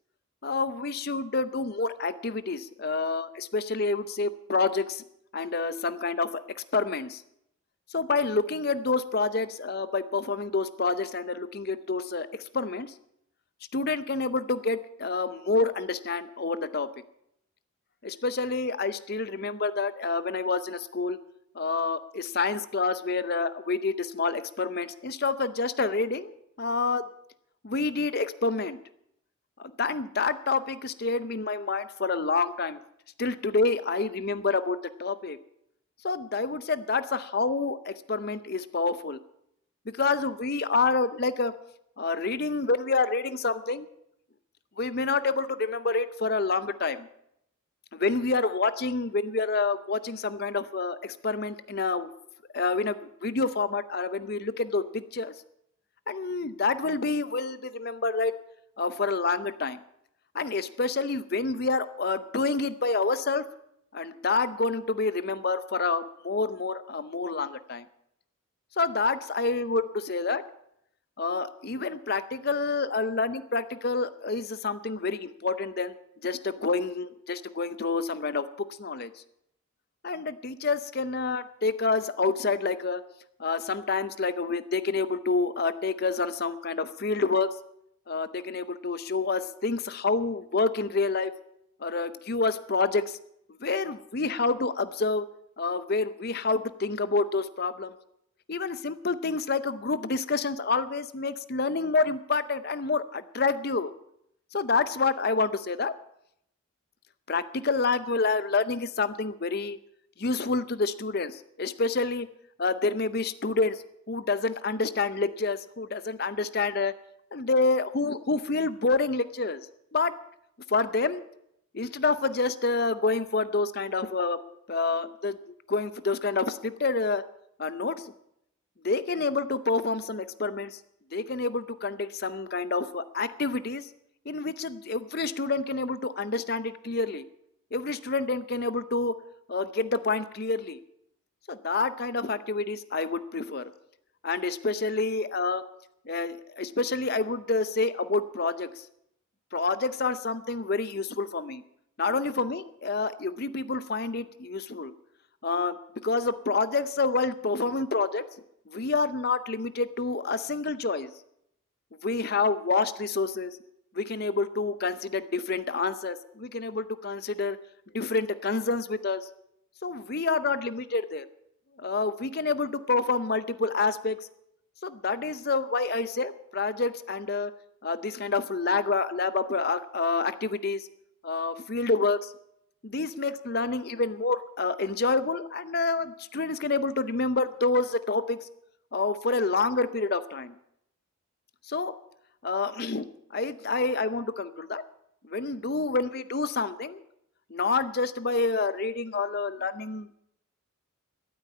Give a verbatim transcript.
Uh, we should uh, do more activities, uh, especially I would say projects and uh, some kind of experiments. So by looking at those projects, uh, by performing those projects and uh, looking at those uh, experiments, student can able to get uh, more understand over the topic. Especially I still remember that uh, when I was in a school, uh, a science class where uh, we did small experiments instead of uh, just a reading. uh, we did experiment. Uh, that that topic stayed in my mind for a long time. Still today I remember about the topic. So I would say that's a how experiment is powerful, because we are like a, uh, reading. When we are reading something, we may not able to remember it for a longer time. When we are watching when we are uh, watching some kind of uh, experiment in a uh, in a video format, or when we look at those pictures, and that will be will be remembered, right, uh, for a longer time. And especially when we are uh, doing it by ourselves, and that going to be remembered for a more more uh, more longer time. So that's I would to say that uh, even practical uh, learning practical is something very important than just uh, going just going through some kind of books knowledge. And the teachers can uh, take us outside, like uh, uh, sometimes like uh, we, they can able to uh, take us on some kind of field works. Uh, they can able to show us things how work in real life, or uh, give us projects where we have to observe, uh, where we have to think about those problems. Even simple things like a group discussions always makes learning more important and more attractive. So that's what I want to say, that practical language learning is something very useful to the students. Especially uh, there may be students who doesn't understand lectures, who doesn't understand uh, they who, who feel boring lectures. But for them, instead of uh, just uh, going for those kind of uh, uh, the going for those kind of scripted uh, uh, notes, they can able to perform some experiments. They can able to conduct some kind of uh, activities in which every student can able to understand it clearly. Every student then can able to uh, get the point clearly. So that kind of activities I would prefer. And especially uh, uh, especially I would uh, say about projects. Projects are something very useful for me. Not only for me, uh, every people find it useful, uh, because the projects, uh, while performing projects, we are not limited to a single choice. We have vast resources. We can able to consider different answers. We can able to consider different concerns with us. So we are not limited there. Uh, we can able to perform multiple aspects. So that is uh, why I say projects and uh, uh, this kind of lab, lab uh, uh, activities, uh, field works, this makes learning even more uh, enjoyable, and uh, students can able to remember those topics uh, for a longer period of time. So uh, I, I I want to conclude that when do when we do something, not just by uh, reading or uh, learning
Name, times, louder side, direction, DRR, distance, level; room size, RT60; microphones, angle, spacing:
voice 1, 0.4-5.0 5.3-6.3 6.6-7.2 7.9-12.3 12.5-12.9 13.7-16.9 18.0-21.2 21.5-26.3 26.6-27.0 27.6-28.8 29.6-32.8 33.2-35.4 36.0-39.2 39.9-41.5 42.0-43.9 44.8-47.1 47.9-52.1 52.5-55.3 56.1-58.3 58.8-59.8 60.3-63.4 63.9-67.9 68.8-70.4 71.2-75.9 76.2-78.5 78.8-79.1 80.0-83.0 83.4-87.5 88.1-91.3 91.8-93.2 93.6-95.3 95.6-97.9 98.5-103.9 104.5-105.9 107.3-109.8 110.2-112.3 112.6-113.8 114.1-116.9 117.3-119.7 119.9-120.1 120.7-121.2 121.7-124.4 124.7-125.4 125.7-127.2 127.6-128.1 128.8-130.8 131.1-133.9 134.3-137.2 137.7-139.1 139.5-140.8 141.5-143.6 144.2-145.6 146.1-148.8 149.5-151.6 152.0-154.9 155.4-155.8 156.0-158.2 158.7-161.1 162.0-163.6 163.9-167.6 167.9-169.3 169.8-171.3 171.8-174.2 174.8-177.5 177.8-180.9 181.2-182.3 182.8-188.4 188.9-190.6 191.7-191.9 192.4-193.1 193.3-194.8 195.2-197.0 197.5-200.1, left 4 dB, 45° left, 14 dB, 0.7 m, -28 dB
13.5 x 8.7 x 8.6 m, 0.75 s
head